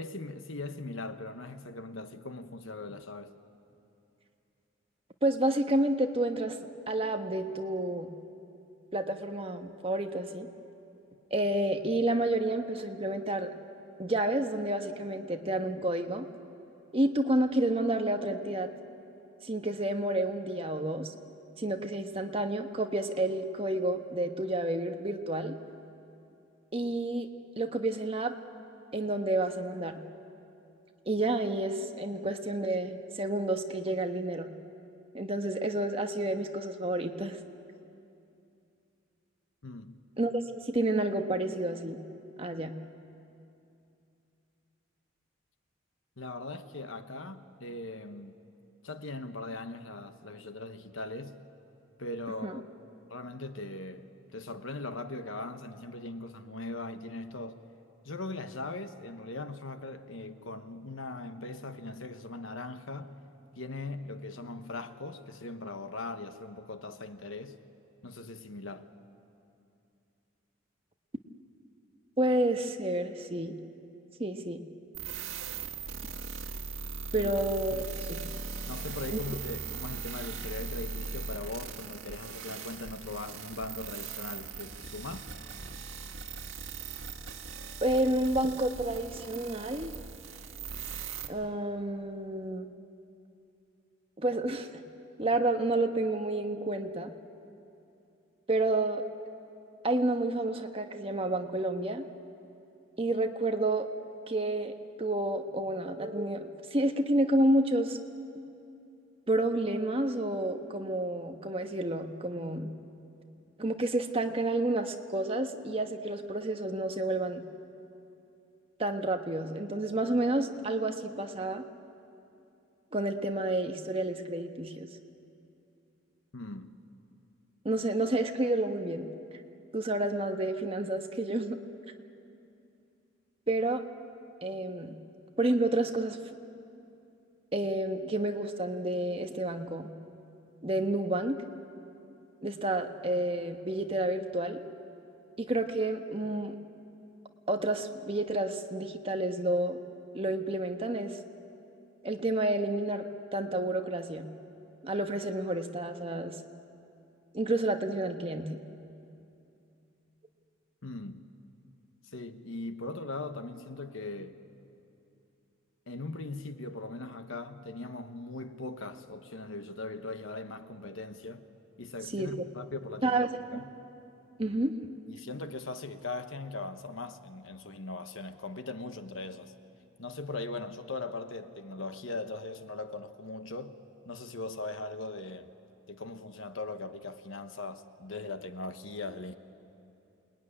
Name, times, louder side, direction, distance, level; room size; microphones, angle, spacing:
voice 1, 0.0-3.3 39.6-40.0 46.2-48.4 48.8-51.4 52.0-52.6 53.1-54.1 54.3-57.6 58.0-63.2 63.6-67.6 68.0-68.9 77.1-77.3 77.7-77.8 78.7-85.3 126.3-126.8 160.8-161.3 162.1-164.4 165.9-171.5 171.8-173.2 173.5-173.7 175.1-179.5 180.0-183.8 184.0-185.5 185.9-189.3, left 2 dB, 80° left, 1.1 m, -40 dB
voice 2, 5.2-6.6 6.9-8.1 8.9-10.5 11.3-13.5 14.0-16.3 16.9-18.7 19.4-21.1 21.6-25.6 26.7-27.3 27.6-28.3 28.9-30.0 31.1-34.5 35.1-37.4 40.2-42.0 42.4-42.7 52.4-52.6 72.2-73.5 74.2-74.6 77.1-78.2 79.1-79.2 87.8-89.9 91.3-92.7 94.2-94.7 95.2-97.1 98.5-99.0 99.8-102.1 103.0-103.9 104.3-104.7 105.0-108.0 109.3-112.7 113.6-117.4 118.8-121.6 122.9-124.9 127.6-129.1 129.7-131.6 133.5-133.8 134.4-134.9 135.4-136.2 137.5-139.9 140.6-141.4 142.4-144.6 145.4-146.6 147.5-149.8 150.1-151.2 152.0-153.1 153.3-154.3 154.8-156.3 157.3-158.5 172.1-172.3 173.0-173.6 174.4-174.7, right 1 dB, 30° right, 1.2 m, -30 dB
sound 1, 74.9-91.3, right 5 dB, 90° right, 1.7 m, -40 dB
28.0 x 20.0 x 9.9 m
head